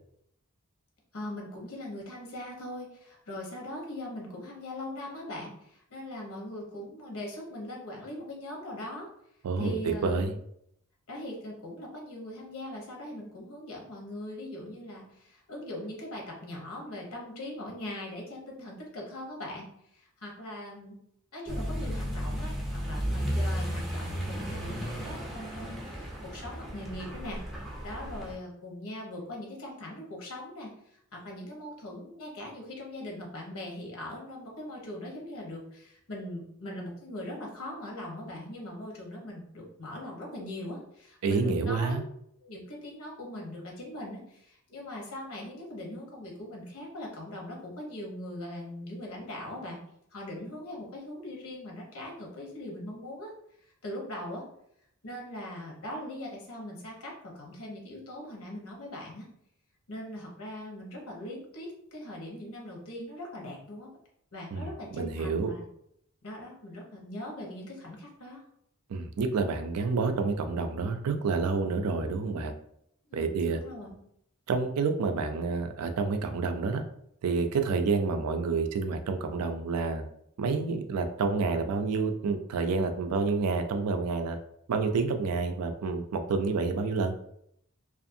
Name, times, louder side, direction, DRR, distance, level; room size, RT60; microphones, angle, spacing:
voice 1, 1.1-9.1 9.6-10.3 11.1-21.0 21.3-42.0 42.4-49.8 50.1-53.3 53.8-54.4 55.0-59.3 59.9-63.9 64.3-65.6 66.2-68.4 73.1-74.0, left 1 dB, 70° left, -1 dB, 0.8 m, -41 dB
voice 2, 9.4-10.3 41.2-42.0 64.5-65.5 68.9-72.5 73.1-73.6 74.5-76.8 77.2-80.0 80.4-84.4 84.7-87.2, right 4 dB, 85° right, 7 dB, 0.4 m, -29 dB
Accelerating revving vroom, 21.5-28.4, equal, ahead, 0.4 m, -34 dB
2.6 x 2.4 x 2.6 m, 0.72 s
head